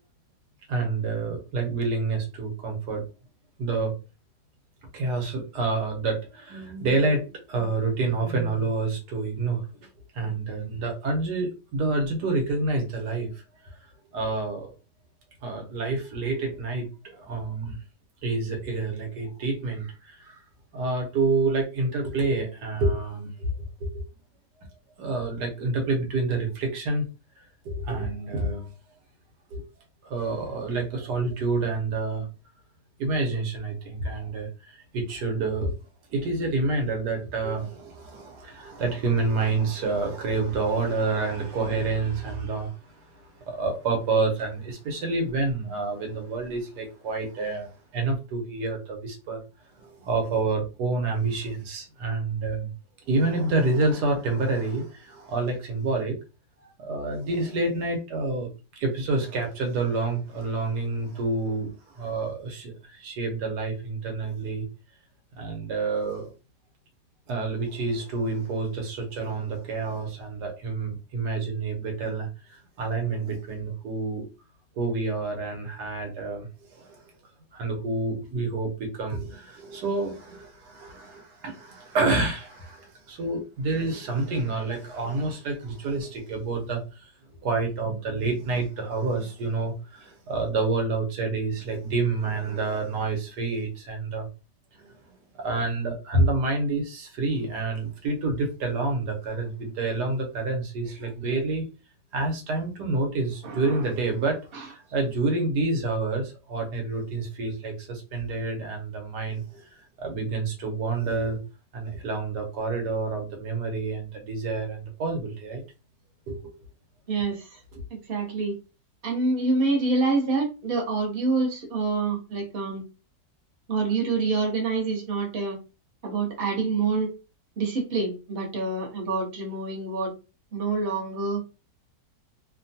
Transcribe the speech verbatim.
and uh, like willingness to comfort the chaos uh, that daylight uh, routine often allows us to ignore. And uh, the urge the urge to recognize the life uh, uh, life late at night um, is uh, like a treatment uh, to like interplay um, uh, like interplay between the reflection and uh, uh, like the solitude and the imagination, I think. And uh, it should uh, it is a reminder that uh, that human minds uh, crave the order and the coherence and the uh, purpose, and especially when uh, when the world is like quite uh, enough to hear the whisper of our own ambitions. And uh, even if the results are temporary or like symbolic, uh, these late night uh, episodes capture the long uh, longing to uh, sh- shape the life internally, and uh, uh, which is to impose the structure on the chaos and the Im- imagine a better alignment between who who we are and had uh, and who we hope become. So so there is something uh, like almost like ritualistic about the quiet of the late night hours. You know, uh, the world outside is like dim and the noise fades, and uh, and and the mind is free and free to drift along the current with the along the currents is like barely has time to notice during the day. But uh, during these hours ordinary routines feels like suspended, and the mind uh, begins to wander and along the corridor of the memory and the desire and the possibility, right? Yes, exactly. And you may realize that the argue also, uh, like um, argue to reorganize is not uh, about adding more discipline, but uh, about removing what no longer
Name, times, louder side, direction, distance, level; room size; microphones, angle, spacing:
voice 1, 0.7-3.0 3.6-3.9 4.9-9.6 10.1-13.4 14.1-14.7 15.4-17.8 18.2-20.4 20.7-23.5 23.8-23.9 25.0-27.1 27.6-28.7 29.5-29.6 30.0-32.3 33.0-35.8 36.1-42.8 43.1-49.4 49.8-52.7 53.0-56.2 56.6-61.7 61.9-64.7 65.4-66.3 67.3-74.2 74.8-77.0 77.5-87.1 87.4-94.3 94.8-101.6 102.1-109.6 110.0-111.4 111.7-115.6 116.3-116.4, right 3 dB, 70° right, 1.4 m, -28 dB
voice 2, 103.4-103.8 104.5-104.7 117.1-117.6 117.9-118.6 119.0-122.8 123.7-125.6 126.0-127.1 127.6-130.1 130.5-131.4, right 3 dB, 40° right, 1.0 m, -26 dB
3.1 x 2.2 x 2.6 m
omnidirectional pair, 1.9 m